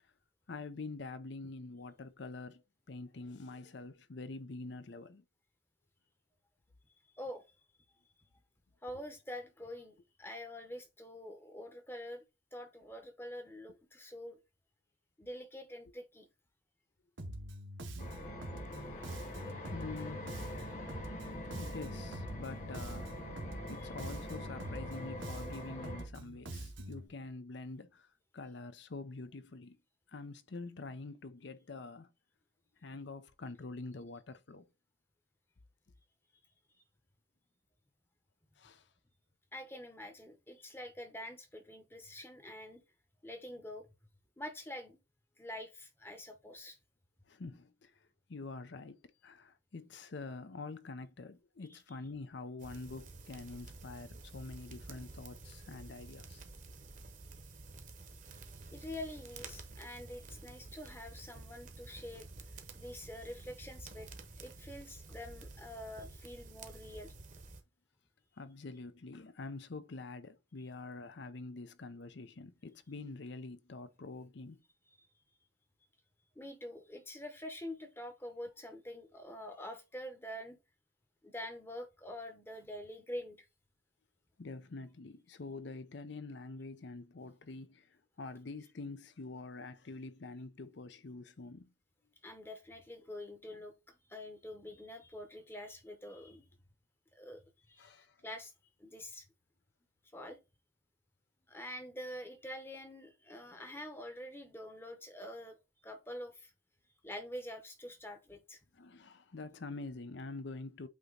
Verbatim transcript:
I've been dabbling in watercolor painting myself, very beginner level. Oh, how is that going? I always thought watercolor thought watercolor looked so delicate and tricky. Mm, it is, but uh, it's also surprisingly forgiving in some ways. You can blend color so beautifully. I'm still trying to get the hang of controlling the water flow. I can imagine. It's like a dance between precision and letting go, much like life, I suppose. You are right. It's uh, all connected. It's funny how one book can inspire so many different thoughts and ideas. It really is, and it's nice to have someone to share these uh, reflections with. It feels them uh, feel more real. Absolutely. I'm so glad we are having this conversation. It's been really thought provoking. Me too. It's refreshing to talk about something uh, after than than work or the daily grind. Definitely. So, the Italian language and pottery are these things you are actively planning to pursue soon? I'm definitely going to look uh, into beginner pottery class with a uh, class this fall. And the Italian, uh, I have already downloaded a couple of language apps to start with. That's amazing. I'm going to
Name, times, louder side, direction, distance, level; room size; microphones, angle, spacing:
voice 1, 0.5-5.2 18.9-19.2 19.7-20.3 21.5-23.3 23.7-28.1 28.3-29.8 30.1-32.1 32.8-34.7 38.6-38.9 47.3-47.9 48.3-56.4 68.4-74.6 84.4-91.7 97.8-98.2 108.7-110.9, left 3 dB, 65° left, 0.6 m, -46 dB
voice 2, 8.8-12.3 12.5-14.4 15.2-16.3 23.8-23.9 39.5-42.8 43.2-43.9 44.4-45.0 45.4-46.8 51.7-51.8 58.7-62.3 62.7-64.1 64.4-67.1 75.0-75.1 76.4-80.6 81.2-83.5 92.2-96.5 97.1-97.4 97.7-97.9 98.2-98.5 98.8-99.3 100.1-100.4 101.5-105.6 105.8-106.5 107.0-108.6, left 1 dB, 10° left, 0.8 m, -46 dB
Bass guitar, 17.2-27.1, right 1 dB, 80° right, 1.2 m, -45 dB
sound 1, 18.0-26.0, left 1 dB, 40° left, 1.4 m, -44 dB
sound 2, 52.6-67.6, right 3 dB, 40° right, 0.9 m, -51 dB
8.4 x 2.9 x 3.9 m
head